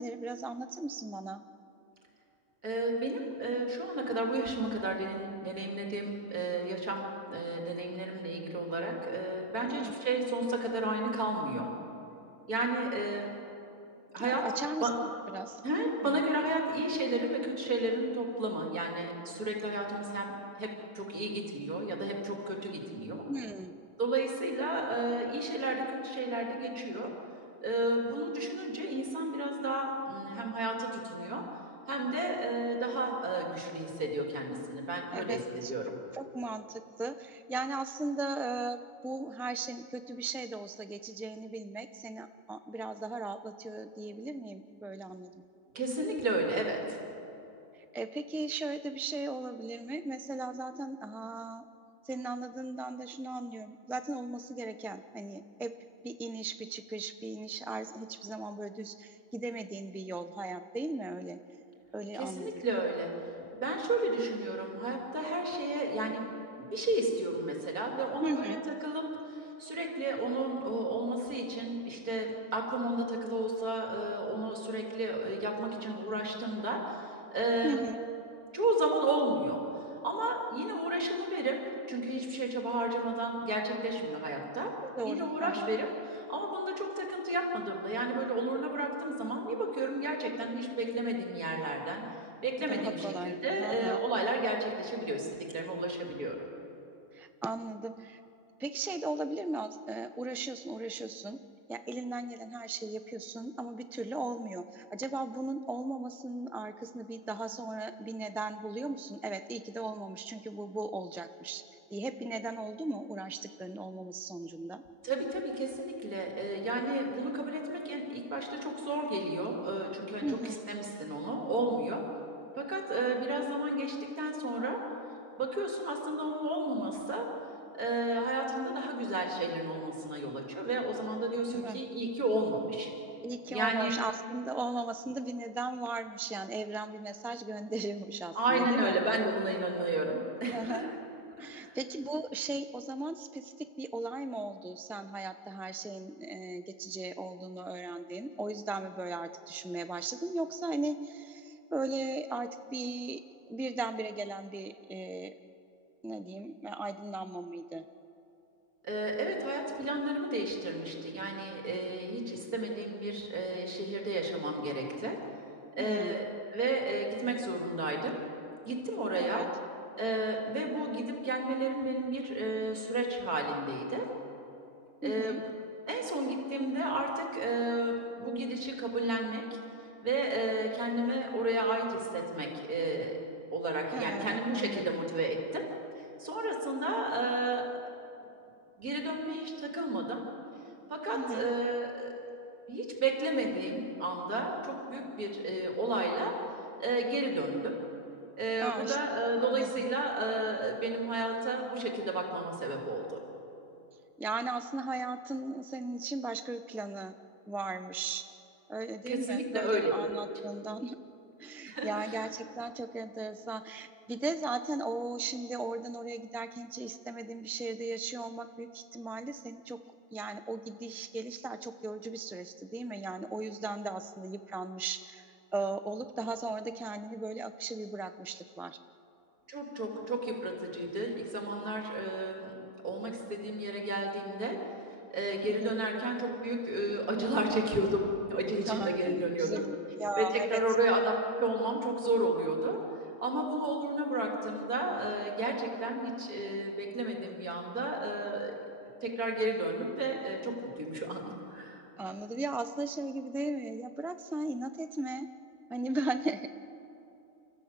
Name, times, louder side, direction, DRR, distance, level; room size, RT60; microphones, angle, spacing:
voice 1, 0.0-1.4 9.6-10.0 14.2-15.6 16.0-16.2 23.3-23.7 35.1-35.7 36.1-45.3 47.7-51.6 52.0-55.7 56.0-61.4 61.9-62.6 68.2-68.6 77.6-78.0 85.0-85.7 92.7-94.0 97.1-98.2 98.6-101.4 101.7-111.6 111.9-114.8 120.2-120.7 131.5-131.8 133.2-139.0 140.4-140.9 141.4-153.2 153.5-155.3 156.0-157.8 165.8-166.2 169.2-169.5 175.0-175.4 183.9-184.8 191.1-191.5 198.6-199.7 204.2-207.1 207.5-208.2 208.7-211.0 211.4-219.8 220.1-225.2 225.5-228.8 235.5-235.8 238.7-240.6 252.0-255.3 255.7-256.7, right 2 dB, 5° right, 9 dB, 0.3 m, -37 dB
voice 2, 2.6-11.7 12.5-13.3 14.1-14.4 14.8-14.9 15.6-20.7 20.9-23.2 24.0-27.1 27.6-31.4 31.9-35.9 45.7-47.0 62.2-63.1 63.5-66.3 66.6-77.8 78.5-81.6 81.9-84.7 85.0-92.0 92.4-96.4 115.0-120.4 120.7-122.0 122.6-124.8 125.4-127.3 127.7-132.9 133.5-133.9 138.3-140.9 141.5-141.7 158.8-165.2 165.8-166.2 166.5-168.2 168.6-169.5 170.0-174.1 175.0-175.4 175.9-179.4 180.0-183.2 183.5-185.7 186.0-187.7 188.8-190.2 190.9-192.1 192.7-196.3 196.8-197.8 198.4-203.2 209.1-209.9 211.6-212.3 229.5-232.5 232.8-234.6 235.1-239.7 240.2-242.8 243.2-248.5 249.0-251.2 251.5-251.8, right 2 dB, 80° right, 1 dB, 3.4 m, -32 dB
29.0 x 14.0 x 8.1 m, 2.8 s
omnidirectional pair, 1.6 m